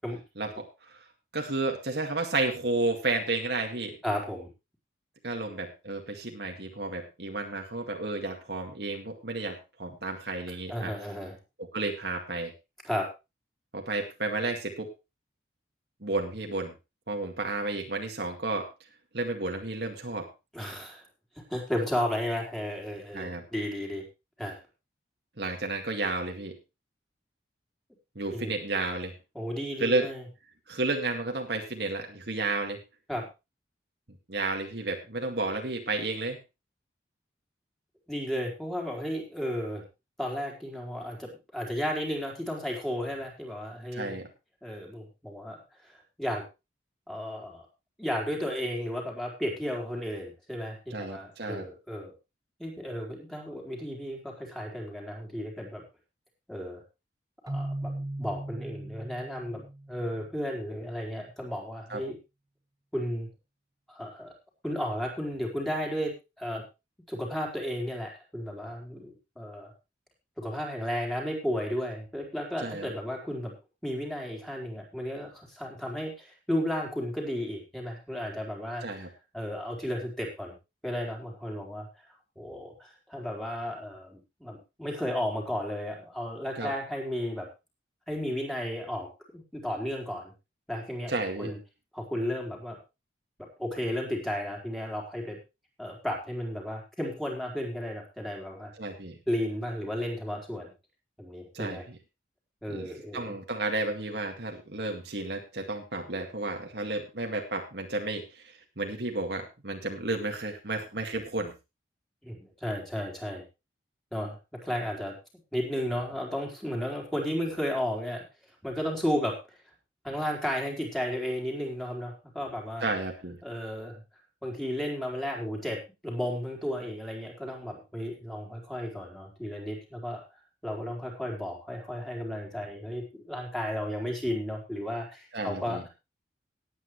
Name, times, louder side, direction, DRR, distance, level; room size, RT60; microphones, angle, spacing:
voice 1, 0.4-1.0 1.3-4.0 5.2-10.9 11.7-12.5 13.7-14.9 16.0-16.7 17.1-18.7 19.1-20.3 23.1-23.4 25.4-26.6 28.2-29.1 29.8-30.1 30.7-32.8 34.3-36.4 43.9-44.3 50.9-51.7 61.9-62.0 72.6-72.9 78.8-79.1 86.6-86.7 91.1-91.5 98.8-99.2 101.5-102.0 102.7-111.5 122.8-123.4 135.3-135.8, right 2 dB, 60° right, 3 dB, 2.1 m, -32 dB
voice 2, 4.0-4.5 10.7-11.4 12.8-13.1 20.5-21.0 21.5-24.0 24.4-24.6 28.3-28.5 29.3-30.2 33.1-33.3 38.1-39.8 40.2-44.2 44.6-46.4 47.1-47.7 48.0-52.1 52.6-55.8 56.5-56.8 57.4-57.9 58.2-62.2 62.9-63.3 63.9-64.3 64.6-66.6 67.1-69.7 70.4-73.5 73.8-78.9 79.3-80.6 80.8-81.9 82.4-87.5 88.1-89.1 89.3-90.3 90.7-91.1 91.4-91.6 91.9-92.8 93.4-95.4 95.8-98.7 99.3-100.7 101.2-101.8 102.6-103.4 112.2-113.4 114.1-114.4 114.6-115.1 115.5-118.2 118.6-119.4 120.0-122.9 123.4-124.0 124.4-130.2 130.6-135.9, equal, ahead, -1 dB, 4.1 m, -33 dB
Keyboard (musical), 57.5-60.4, right 1 dB, 20° right, 0.7 m, -37 dB
18.0 x 9.2 x 3.2 m, 0.27 s
head